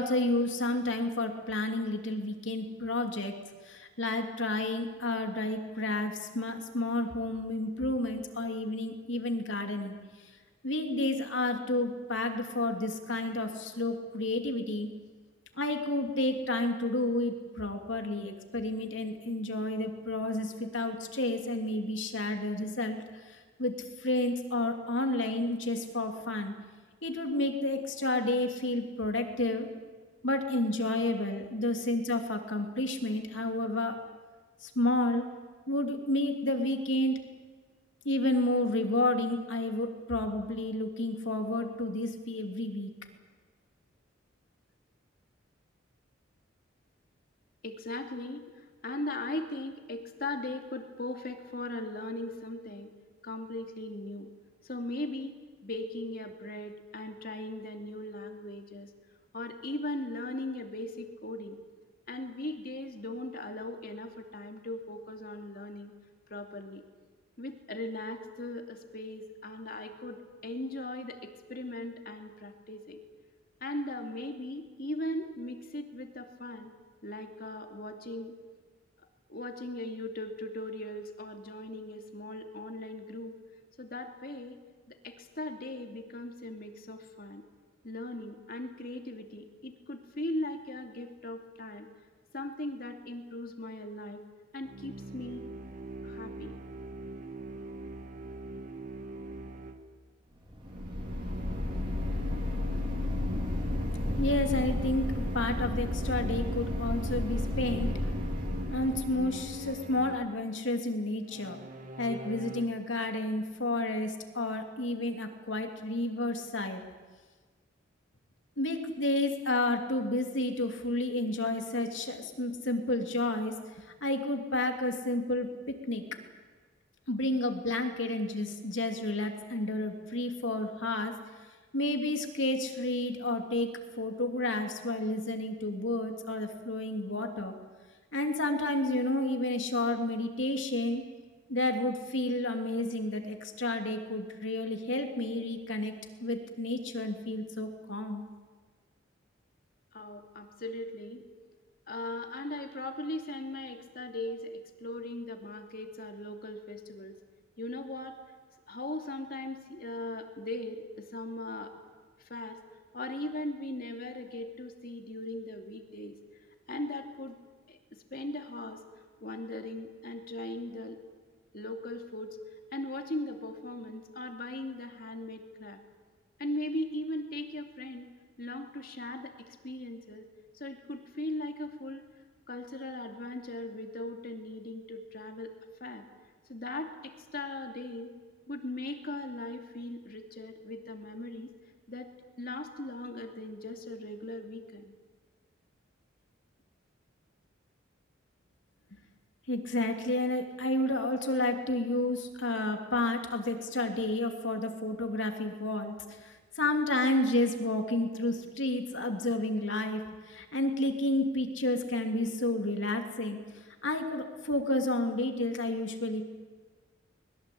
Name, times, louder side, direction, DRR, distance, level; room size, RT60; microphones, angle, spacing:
voice 1, 0.0-3.3 3.7-10.0 10.6-14.9 15.5-26.5 27.0-29.7 30.2-34.0 34.6-35.3 35.7-37.2 38.0-42.9 104.2-108.0 108.7-111.6 112.0-116.8 118.6-126.0 127.1-131.1 131.7-137.6 138.1-141.0 141.5-145.9 146.2-148.2 199.5-213.4 213.8-216.2, left 2 dB, 80° left, 5 dB, 2.9 m, -31 dB
voice 2, 47.6-52.9 53.2-54.3 54.6-55.4 55.6-58.9 59.3-61.6 62.1-65.9 66.3-66.8 67.4-73.0 73.6-76.7 77.0-78.3 79.3-83.4 83.8-84.6 84.9-87.4 87.8-91.9 92.3-94.2 94.5-95.4 96.0-96.5 149.9-151.3 151.9-157.2 157.6-158.2 158.7-161.7 162.2-162.6 162.9-166.1 166.7-167.4 167.7-168.8 169.2-171.0 171.5-172.4 172.7-175.8 176.4-178.1 178.4-180.3 180.5-182.0 182.5-185.5 185.8-186.0 186.5-188.1 188.5-191.5 191.9-192.1 192.4-194.9, left 1 dB, 50° left, 5 dB, 2.7 m, -39 dB
sound 1, 94.6-99.9 100.6-110.5 111.3-112.7, left 1 dB, 45° right, 1.8 m, -42 dB
sound 2, 100.5-109.8, left 1 dB, 25° right, 3.6 m, -33 dB
24.5 x 21.5 x 8.6 m, 1.4 s
head